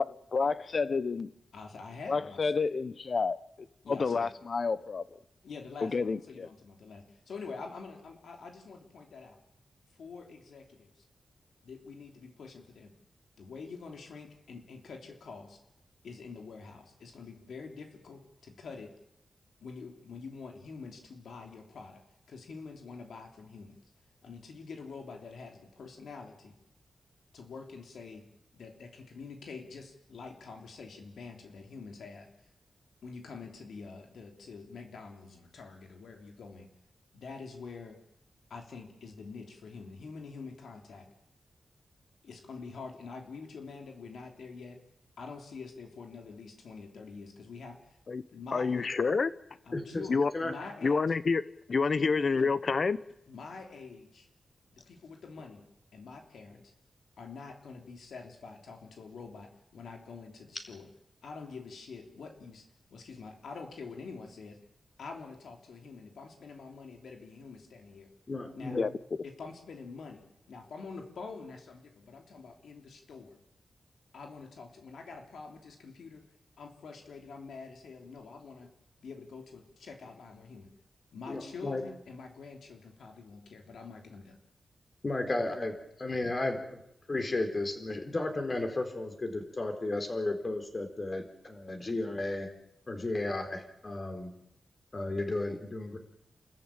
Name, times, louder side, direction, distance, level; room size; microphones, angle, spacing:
voice 1, 0.3-1.3 2.1-3.4 3.9-5.2 5.8-6.5 48.1-48.2 48.5-49.3 50.1-50.3 50.8-51.4 51.7-53.0 68.8-69.2, left 4 dB, 55° left, 0.9 m, -29 dB
voice 2, 1.5-2.4 3.8-4.3 5.4-9.4 9.9-11.0 11.6-12.9 13.4-15.6 16.0-18.9 19.6-22.0 22.3-23.8 24.2-26.5 27.3-28.2 28.5-32.5 33.0-36.7 37.1-38.0 38.5-41.1 42.2-44.8 45.2-48.0 48.3-48.9 49.6-51.0 52.0-52.5 53.3-54.3 54.7-55.6 55.9-56.6 57.2-60.9 61.2-64.6 65.0-68.1 68.5-68.8 69.2-73.4 74.1-76.2 76.6-78.7 79.0-80.7 81.1-84.4, left 4 dB, 90° left, 3.2 m, -46 dB
voice 3, 49.7-50.1 50.3-50.5 68.3-68.9 81.3-81.8 85.0-86.8 87.1-92.5 92.9-94.3 94.9-96.0, left 2 dB, 35° left, 4.2 m, -34 dB
28.5 x 14.0 x 9.0 m
wide cardioid pair, 90°, 0 cm